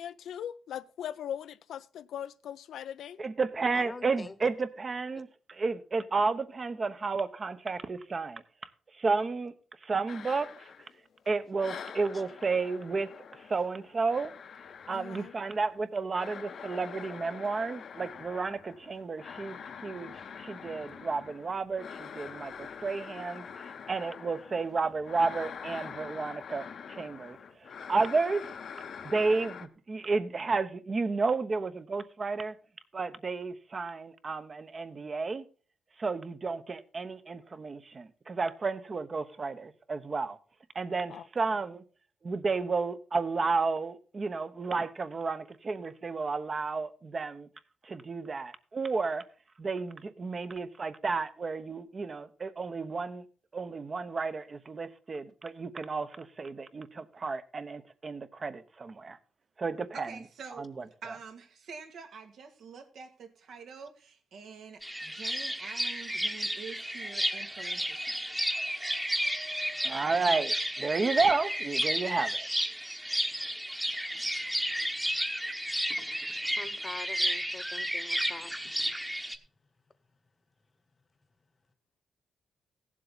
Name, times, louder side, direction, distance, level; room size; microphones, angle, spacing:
voice 1, 0.0-3.3 14.9-15.3 41.1-41.2, left 9 dB, 80° left, 0.5 m, -40 dB
voice 2, 3.2-8.4 9.0-9.5 9.8-10.7 11.3-13.1 13.5-14.3 14.9-19.6 19.8-20.1 20.4-27.4 27.9-28.6 29.0-32.5 32.9-35.4 36.0-40.4 40.7-41.8 42.2-47.5 47.8-49.2 49.6-53.2 53.5-59.2 59.6-60.1 60.6-60.8 69.8-72.5, right 4 dB, 35° right, 1.0 m, -32 dB
voice 3, 3.7-4.3 12.1-12.2 72.0-72.3 76.6-78.8, left 3 dB, 30° left, 1.1 m, -45 dB
sound 1, 10.1-11.3 11.6-29.7, left 7 dB, 65° left, 0.9 m, -45 dB
voice 4, 59.9-60.6 61.0-68.5, right 5 dB, 70° right, 2.1 m, -47 dB
sound 2, 64.8-79.4, equal, 5° right, 1.1 m, -32 dB
16.5 x 7.5 x 4.1 m
cardioid pair, 95°, 0 cm